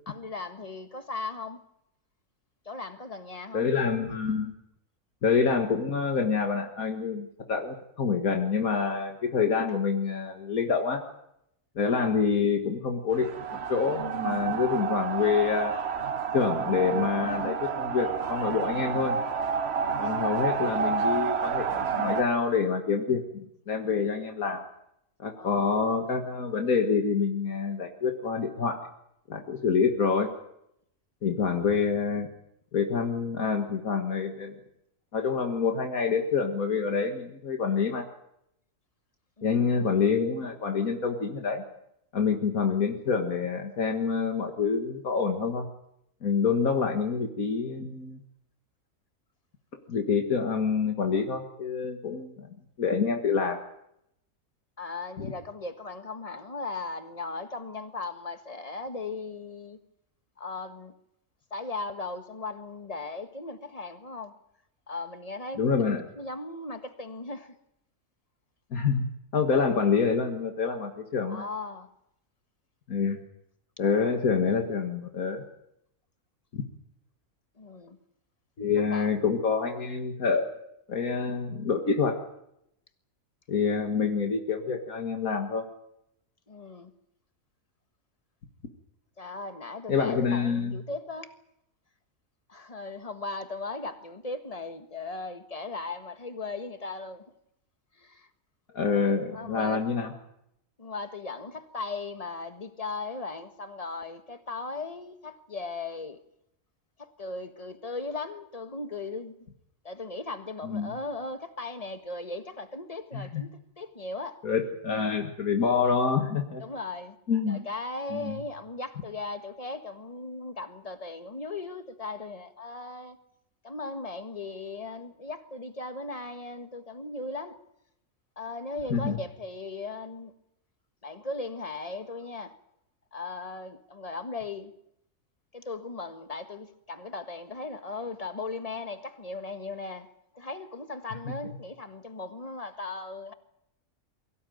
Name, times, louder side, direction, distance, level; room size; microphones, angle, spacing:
voice 1, 0.1-1.6 2.6-3.7 25.4-25.8 39.4-39.9 54.8-59.8 60.4-60.9 61.5-64.4 64.9-65.8 66.2-67.5 71.3-71.9 77.6-78.0 78.7-79.1 86.5-86.9 89.2-91.3 92.5-97.3 98.0-98.3 99.0-99.9 100.8-106.2 107.0-109.3 109.8-113.5 113.8-114.4 116.6-117.2 117.5-123.2 123.6-127.6 128.4-130.3 131.0-132.6 133.1-134.7 135.5-140.1 140.3-143.3, left 3 dB, 25° left, 1.6 m, -37 dB
voice 2, 3.5-4.5 5.2-11.0 11.8-13.3 13.7-15.7 16.3-19.2 20.0-24.6 25.2-28.8 29.3-30.3 31.2-32.3 32.7-34.5 35.1-38.0 39.4-41.6 42.1-45.7 46.2-48.2 49.9-52.5 52.8-53.6 55.2-55.3 65.6-66.0 68.7-69.1 69.3-71.4 72.9-73.2 73.8-75.4 76.5-76.6 78.6-80.5 80.9-82.2 83.5-85.6 89.9-90.8 98.7-100.1 110.6-110.9 113.1-113.4 114.4-116.6 117.3-117.6 118.1-118.4 128.9-129.2 141.3-141.4, left 5 dB, 80° left, 2.2 m, -27 dB
sound 1, 13.1-22.2, right 6 dB, 50° right, 1.2 m, -30 dB
23.5 x 16.0 x 9.3 m
omnidirectional pair, 1.5 m